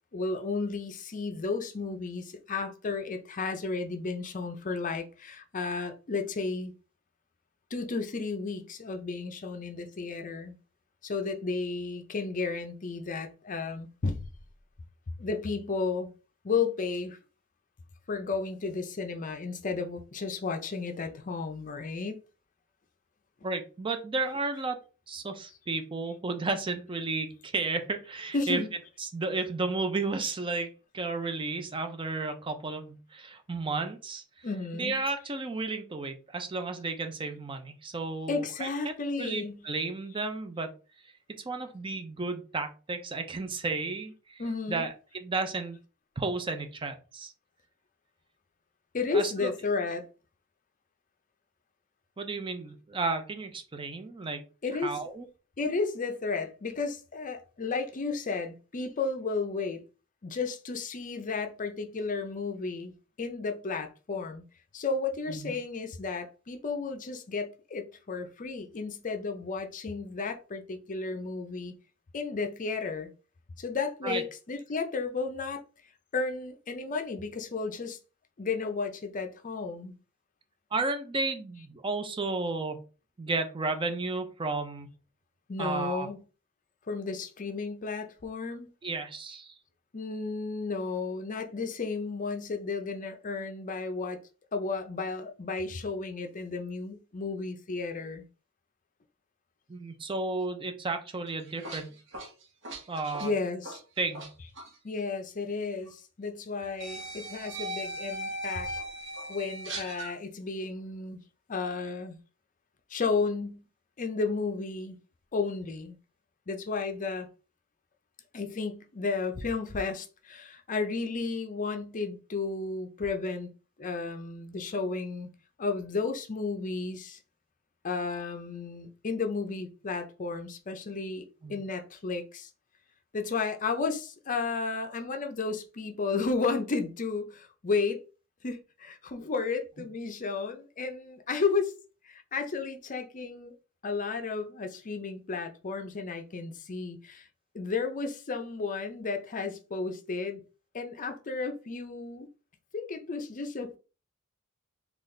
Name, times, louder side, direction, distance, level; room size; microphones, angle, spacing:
voice 1, 0.1-6.7 7.7-10.6 11.0-14.2 15.2-16.1 16.4-17.2 18.1-22.2 28.3-28.7 34.4-35.0 38.3-39.6 44.4-44.9 48.9-50.1 54.6-54.9 55.6-59.8 60.2-64.4 64.7-71.7 72.1-73.1 73.6-75.6 76.1-78.0 78.4-79.9 85.5-86.2 86.9-88.7 89.9-94.2 94.5-98.2 103.2-103.8 104.8-108.7 109.3-111.2 111.5-112.2 112.9-113.6 114.0-115.0 115.3-115.9 116.5-117.3 118.3-123.5 123.8-125.3 125.6-127.2 127.8-132.5 133.1-138.0 138.4-141.7 142.0-143.5 143.8-147.3 147.5-150.4 150.7-152.3 152.7-153.8, left 4 dB, 40° left, 0.5 m, -33 dB
voice 2, 23.4-24.8 25.1-28.6 29.0-34.5 34.7-40.7 41.4-44.4 44.7-45.8 46.2-47.3 49.1-49.5 52.2-54.4 54.8-55.3 65.3-65.5 74.0-74.2 80.7-82.8 83.2-84.9 85.6-86.1 88.8-89.5 99.7-101.9 102.9-103.3 104.0-104.3 131.4-131.6, right 3 dB, 25° right, 0.5 m, -33 dB
sound 1, 101.3-104.3 104.6-104.8 105.9-106.0 106.8-110.1, right 1 dB, 60° right, 1.0 m, -38 dB
3.9 x 2.4 x 3.2 m
head